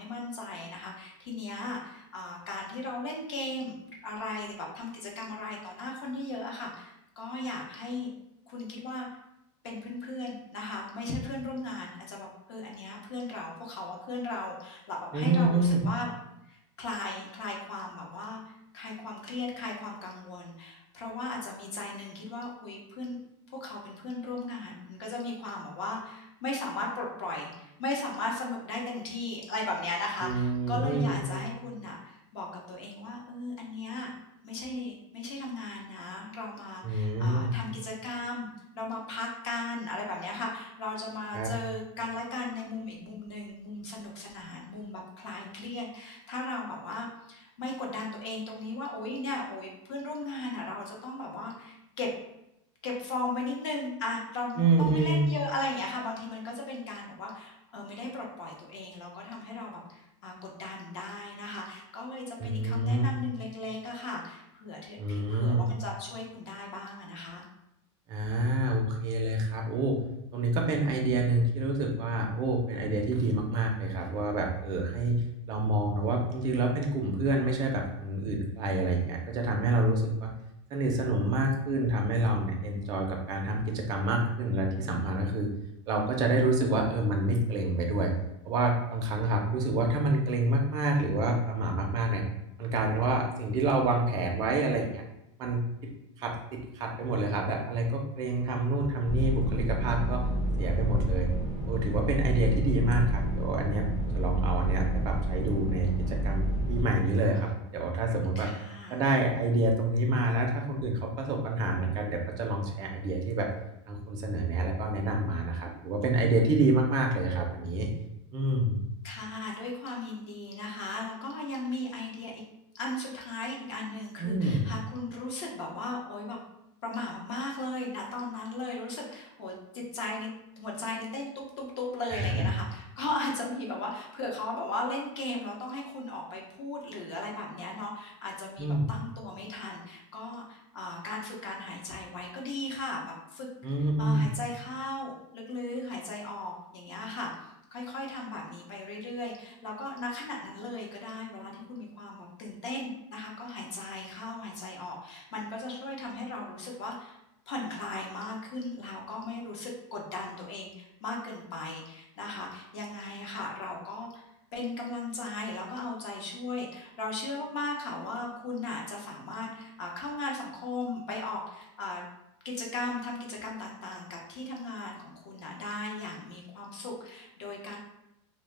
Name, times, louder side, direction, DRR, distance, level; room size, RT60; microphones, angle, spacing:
voice 1, 0.0-8.1 8.5-9.1 9.6-16.1 16.5-23.2 23.6-34.1 34.4-52.1 52.8-67.4 108.4-109.0 119.0-122.4 122.7-126.4 126.8-130.3 130.6-143.7 144.0-157.2 157.5-164.2 164.5-172.0 172.4-177.8, left 2 dB, 65° left, 0 dB, 0.7 m, -37 dB
voice 2, 15.1-15.9 30.2-31.4 36.8-37.5 41.3-41.5 54.6-55.3 62.4-63.1 65.0-65.7 68.1-70.0 70.3-80.3 80.7-85.5 85.9-88.1 88.4-92.2 92.6-95.0 95.4-100.3 100.6-101.3 101.7-103.9 104.1-108.5 108.9-113.5 113.9-117.9 118.3-118.8 124.2-124.7 132.1-132.5 138.6-138.9 143.6-144.3, right 2 dB, 25° right, 2 dB, 0.4 m, -28 dB
sound 1, 99.1-106.8, right 1 dB, 30° left, 0.5 m, -29 dB
2.1 x 2.0 x 3.1 m, 0.85 s
supercardioid pair, 165°, 15 cm